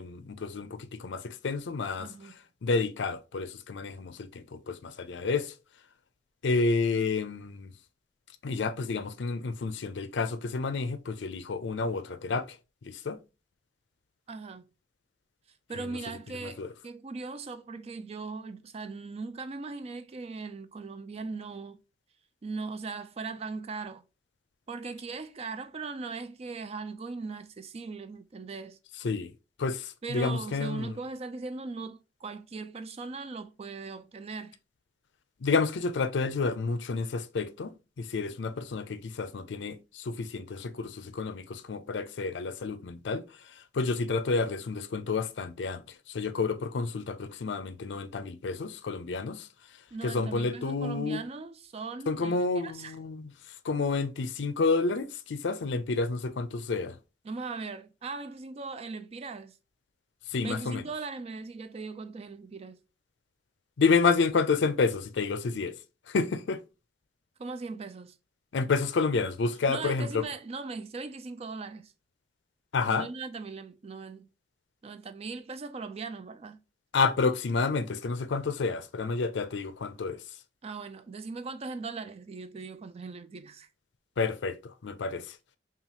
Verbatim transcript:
un proceso un poquitico más extenso, más Ujú. dedicado. Por eso es que manejamos el tiempo pues más allá de eso. Eh, y ya pues digamos que en, en función del caso que se maneje, pues yo elijo una u otra terapia. ¿Listo? Ajá. Pero Eh, no sé si mira tiene más que, dudas. qué curioso, porque yo, o sea, nunca me imaginé que en Colombia no, no, o sea, fuera tan caro. Porque aquí es caro, pero no es que es algo inaccesible, ¿me entendés? Sí, pues digamos Pero que... según lo que mm, vos estás diciendo, no cualquier persona lo puede obtener. Digamos que yo trato de ayudar mucho en ese aspecto, y si eres una persona que quizás no tiene suficientes recursos económicos como para acceder a la salud mental, pues yo sí trato de darles un descuento bastante amplio. O sea, yo cobro por consulta aproximadamente noventa mil pesos colombianos, que son, noventa mil ponle pesos tú, colombianos son son como, lempiras. como veinticinco dólares, quizás, en Lempiras no sé cuánto sea. Vamos a ver. Ah, veinticinco en lempiras. Sí, más o veinticinco menos. dólares me decís, ya te digo cuánto es en lempiras. Dime más bien cuánto es en pesos, y te digo si sí es. ¿Cómo cien pesos? En pesos colombianos, busca, No, por es que sí me, ejemplo, no, me dijiste veinticinco dólares. Son ajá. noventa mil, noventa mil pesos colombianos, ¿verdad? Aproximadamente, es que no sé cuánto sea. Espérame, ya te, ya te digo cuánto es. Ah, bueno, decime cuánto es en dólares y yo te digo cuánto es en lempiras. Perfecto, me parece.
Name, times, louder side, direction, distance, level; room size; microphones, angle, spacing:
voice 1, 0.0-2.1 2.6-5.5 6.4-7.7 8.4-12.6 12.8-13.2 15.8-16.0 16.4-16.7 29.0-29.3 29.6-30.9 35.4-43.2 43.5-45.8 46.1-49.5 50.0-51.2 52.1-53.3 53.6-57.0 60.3-60.8 63.8-65.8 66.1-66.6 68.5-70.2 72.7-73.1 76.9-80.2 84.2-85.4, left 4 dB, 75° left, 0.5 m, -30 dB
voice 2, 2.0-2.4 14.3-14.7 15.7-21.8 22.4-24.0 24.7-28.8 30.0-34.6 49.9-52.9 57.2-59.6 60.4-62.8 67.4-68.2 69.7-71.9 72.9-74.3 74.8-76.6 80.6-83.7, right 4 dB, 35° right, 0.4 m, -39 dB
5.6 x 2.4 x 2.8 m
head